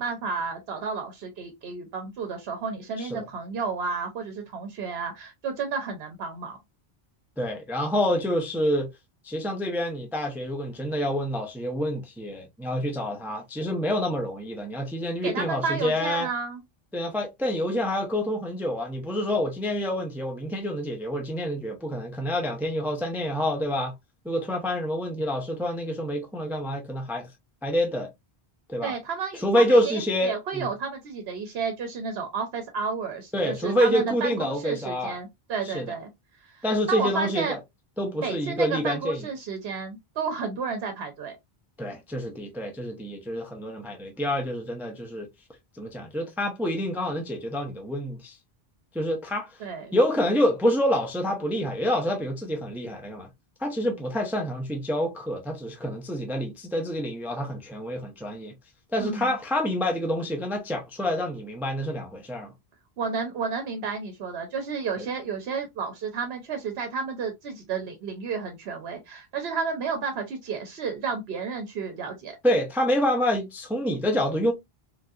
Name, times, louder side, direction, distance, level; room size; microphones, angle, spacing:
voice 1, 0.0-6.6 15.2-16.6 28.8-36.1 36.4-37.5 38.2-41.4 49.6-50.0 59.0-59.4 63.0-72.4, right 5 dB, 80° right, 0.9 m, -32 dB
voice 2, 7.4-8.9 9.2-16.3 16.9-23.9 24.2-27.3 27.6-28.1 28.7-28.9 29.3-30.7 33.3-35.2 35.7-35.9 36.6-37.6 38.0-39.3 41.8-45.3 45.8-48.4 48.9-49.6 49.9-53.3 53.6-58.5 58.9-62.5 65.0-65.1 72.4-74.5, equal, ahead, 0.5 m, -27 dB
3.5 x 2.6 x 2.3 m
omnidirectional pair, 1.0 m